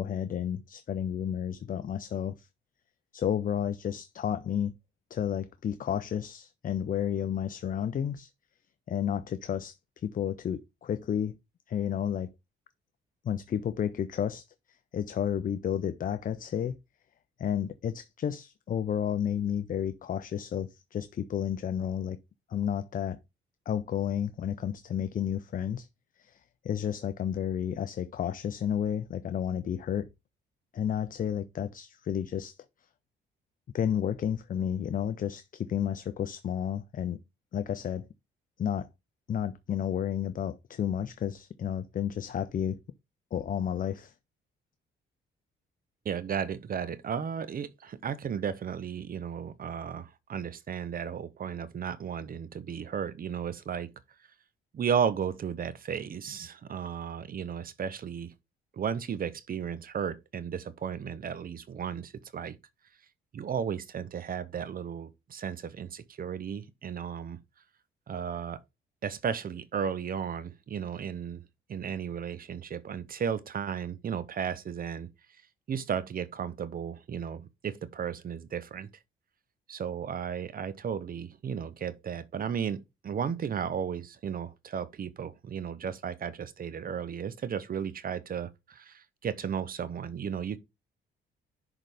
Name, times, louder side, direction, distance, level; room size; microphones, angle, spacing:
voice 1, 0.0-2.5 3.1-4.7 5.1-8.3 8.9-9.8 10.0-11.4 11.7-12.3 13.2-16.8 17.4-22.2 22.5-23.2 23.7-25.9 26.2-30.1 30.7-32.6 33.7-37.2 37.5-38.0 38.6-38.9 39.3-42.8 43.3-44.1, left 9 dB, 45° left, 0.5 m, -31 dB
voice 2, 46.0-53.9 54.7-58.3 58.7-62.6 63.3-67.4 68.1-68.6 69.0-71.4 71.7-75.1 75.7-78.9 79.7-90.6, right 7 dB, 45° right, 0.8 m, -34 dB
10.5 x 3.9 x 3.4 m
cardioid pair, 90°, 20 cm